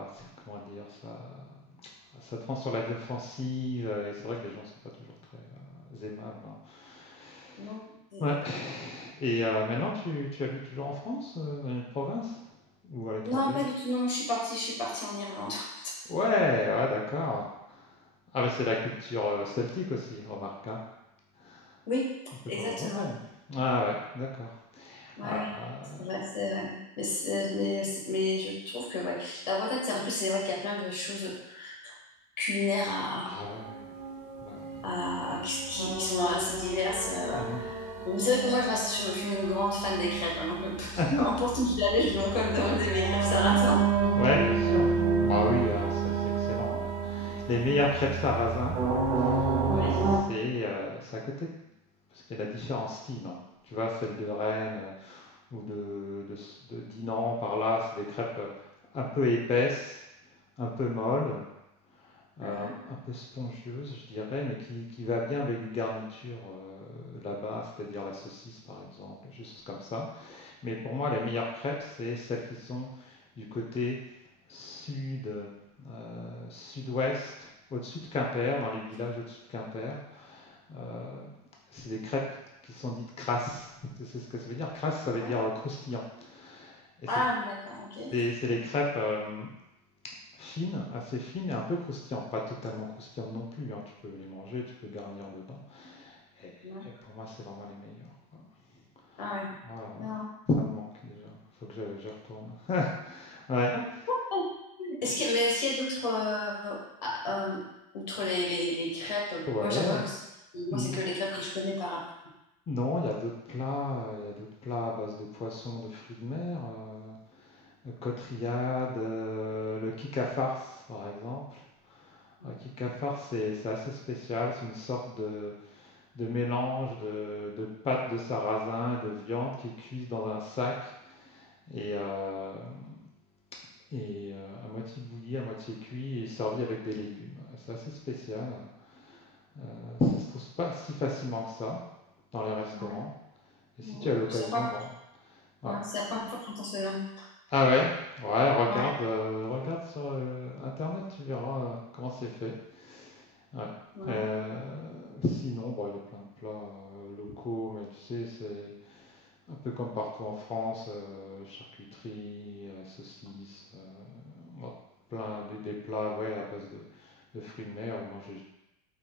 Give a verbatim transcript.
c'est- comment dire, ça, ça te rend sur la défensive. euh, Et c'est vrai que les gens sont pas toujours très euh, aimables, hein. Non. Ouais. Et euh, maintenant, tu, tu habites toujours en France, euh, dans une province ou à Non, l'étranger? pas du tout. Non, je suis partie, je suis partie en Irlande. Ouais, ouais, d'accord. Ah, mais c'est la culture euh, celtique aussi, remarque, hein. Oui, Un peu comme la exactement. Bretagne. Ah ouais, d'accord. Ouais, ouais. C'est vrai, c'est vrai. Mais, c'est- mais, mais je trouve que ouais. La Bretagne, c'est en plus, c'est vrai qu'il y a plein de choses culinaires à, Ah ouais, bah ouais. à- qui, qui sont assez diverses. euh. Mhm. Donc, c'est vrai que moi, je, reste, je suis une grande fan des crêpes, hein. Donc, peu importe où je vais aller, je vais encore me demander mes crêpes sarrasin. Ouais, bien sûr. Ah oui, euh, ça c'est excellent, ouais. Les meilleures crêpes sarrasin, Oui. c'est euh, c'est à côté, parce qu'il y a différents styles, hein. Tu vois, celle de Rennes euh, ou de, de, de Dinan, par là, c'est des crêpes euh, un peu épaisses, un peu molles, euh, Mhm. un peu spongieuses, je dirais, mais qui, qui va bien avec une garniture euh, là-bas, c'est-à-dire la saucisse par exemple, des choses comme ça. Mais pour moi, les meilleures crêpes, c'est celles qui sont du côté sud, euh, sud-ouest, au-dessus de Quimper, dans les villages au-dessus de Quimper. Euh, c'est des crêpes qui sont dites crasses. Tu sais ce que ça veut dire? Crasse, ça veut dire Ouais. euh, croustillant. Et c'est Ah oui, d'accord, ok. c'est- c'est les crêpes euh, fines, assez fines et un peu croustillantes. Pas totalement croustillantes non plus, hein. Tu peux les manger, tu peux garnir dedans. Et, Ouais. et pour moi, c'est vraiment les meilleurs, quoi. Ah ouais. Voilà, Non. ça me manque déjà. Faut que je, je retourne. Ouais. Est-ce que, mais est-ce qu'il y a d'autres, euh, ah, euh, outre les, les, les crêpes, moi j'avoue Ouais. que c'est- moi c'est que les crêpes que je connais par rapport. Non, il y a d'autres plats, euh, il y a d'autres plats à base de poissons, de fruits de mer, euh, le cotrillade, euh, le kika farce par exemple. Le kika farce c'est c'est assez spécial, c'est une sorte de, de mélange de, de pâte de sarrasin et de viande qui est cuite dans un sac et, euh, et euh, à moitié bouilli, à moitié cuit et servi avec des légumes. C'est assez spécial. Euh, ça se trouve pas si facilement que ça dans les Ouais. restaurants. Et si tu as C'est pas, l'occasion, bon, ouais. ouais, c'est la première fois que j'entends ce nom. Ah ouais, ouais, Ouais. regarde, euh, regarde sur euh, internet, tu verras euh, comment c'est fait. Ouais. Ouais. Euh, sinon, bon, il y a plein de plats euh, locaux, mais tu sais, c'est un peu comme partout en France, euh, charcuterie, euh, saucisses, euh, bon, plein des, des plats, ouais, à base de, de fruits de mer. Moi, j'ai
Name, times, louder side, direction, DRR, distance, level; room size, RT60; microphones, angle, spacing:
voice 1, 0.0-1.5 2.1-4.7 5.0-5.2 5.5-7.8 8.2-12.4 12.8-13.6 16.1-17.9 18.3-20.8 21.4-21.7 22.6-23.2 23.5-26.1 33.3-33.9 34.4-34.8 37.3-37.6 40.9-41.3 44.1-44.9 45.2-48.8 49.1-51.5 52.1-58.5 58.9-60.0 60.6-61.5 62.4-74.0 74.5-75.5 75.8-81.3 81.7-82.2 82.6-83.7 84.0-86.8 88.1-89.5 90.4-96.5 96.8-98.5 99.6-100.1 100.5-103.7 109.5-110.1 110.7-111.0 112.7-117.2 117.8-121.6 122.0-122.1 122.4-133.0 133.9-138.7 138.9-139.2 139.5-141.8 142.3-143.1 143.8-144.9 145.6-145.8 147.5-153.2 153.5-153.7 154.0-159.2 159.5-161.6 161.9-164.7 165.1-166.9 167.3-168.4, left 2 dB, 30° left, -1 dB, 0.9 m, -33 dB
voice 2, 13.2-15.9 21.9-22.1 22.5-23.0 25.2-25.5 26.0-31.9 32.4-33.3 34.8-43.8 49.6-50.0 62.4-62.7 85.1-85.3 87.1-88.1 96.6-96.8 99.2-99.5 100.0-100.3 103.7-103.8 104.1-104.4 104.8-107.6 107.9-110.1 110.5-112.0 122.4-122.5 142.7-143.0 143.8-144.7 145.6-147.3 148.7-148.9 153.9-154.2, left 2 dB, 85° left, -2 dB, 1.4 m, -31 dB
sound 1, 33.6-50.2, right 5 dB, 60° right, 1.4 m, -30 dB
5.2 x 4.3 x 2.3 m, 0.89 s
hypercardioid pair, 85°, 21 cm